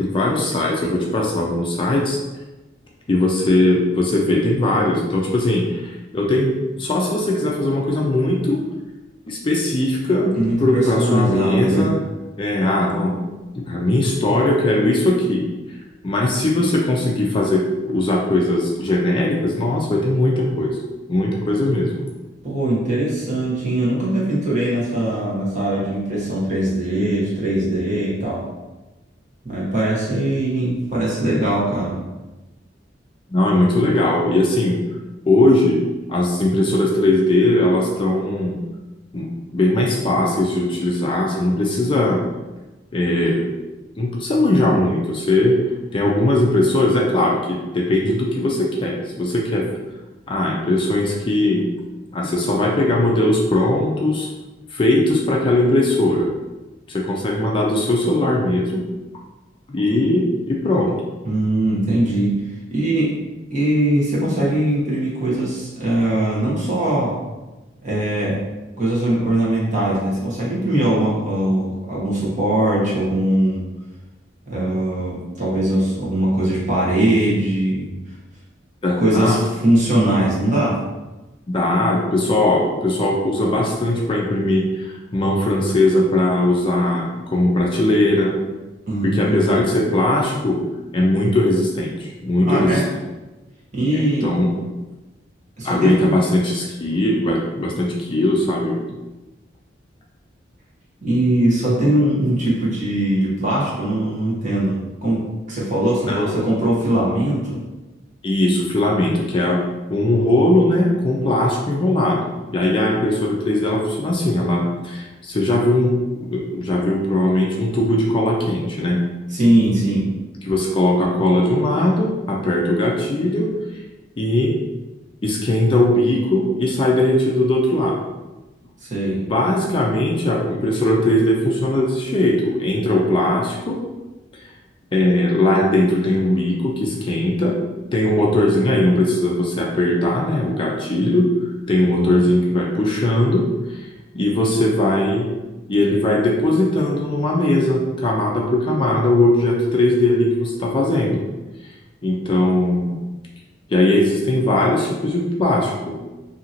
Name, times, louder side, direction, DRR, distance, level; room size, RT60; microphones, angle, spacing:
voice 1, 0.0-2.2 3.1-6.5 6.8-8.6 9.3-11.9 12.4-13.2 13.5-15.5 16.0-20.8 21.1-22.0 33.3-34.8 35.3-35.8 36.1-38.6 39.1-42.3 42.9-43.5 44.0-45.6 45.9-49.6 50.3-51.7 52.1-54.3 54.7-56.3 56.9-58.8 59.7-61.0 78.8-79.4 81.5-88.4 89.0-90.6 90.9-92.8 93.9-94.6 95.6-98.8 106.1-106.4 108.2-109.6 109.9-112.2 112.5-119.0 120.4-123.5 124.2-124.5 125.2-127.9 129.2-133.8 134.9-137.6 137.9-141.3 141.7-143.9 144.1-145.3 145.7-151.2 152.0-153.0 153.7-156.0, left 1 dB, 30° left, -2 dB, 0.4 m, -19 dB
voice 2, 10.4-11.9 22.4-28.4 29.4-32.0 61.2-62.4 62.7-63.1 63.5-67.2 67.8-68.4 68.8-73.6 74.5-77.9 79.0-80.8 88.9-89.6 92.4-92.8 93.7-94.3 95.6-96.2 101.0-107.6 119.3-120.1 128.8-129.2 141.8-142.3, right 1 dB, 45° right, -6 dB, 1.0 m, -20 dB
2.8 x 2.8 x 2.5 m, 1.1 s
head